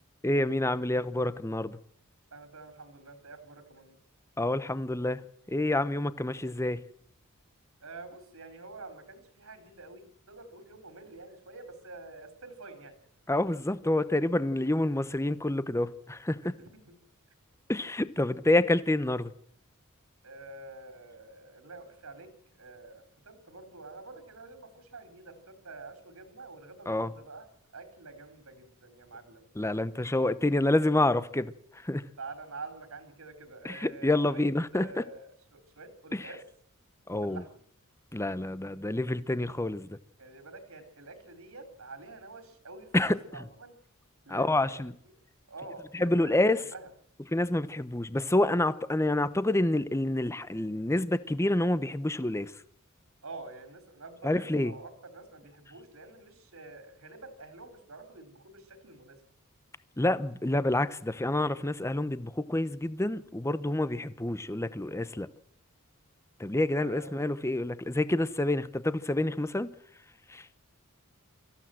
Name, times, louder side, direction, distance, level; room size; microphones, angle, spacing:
voice 1, 0.2-1.8 4.4-5.2 5.5-6.8 13.3-16.5 17.7-19.3 26.9-27.1 29.6-32.0 33.6-35.0 36.1-36.3 37.1-37.4 38.1-40.0 42.9-43.4 44.3-44.9 45.9-46.6 47.3-52.5 54.2-54.7 60.0-65.3 66.4-69.7 70.3-70.5, left 1 dB, 10° left, 0.8 m, -28 dB
voice 2, 2.3-4.0 7.8-12.9 16.6-16.9 20.2-22.3 22.6-27.5 27.7-29.5 32.2-36.4 37.1-37.5 40.2-43.7 44.3-44.8 45.5-46.9 53.2-59.2 66.7-67.2, right 3 dB, 70° right, 3.7 m, -47 dB
24.5 x 14.5 x 7.6 m
head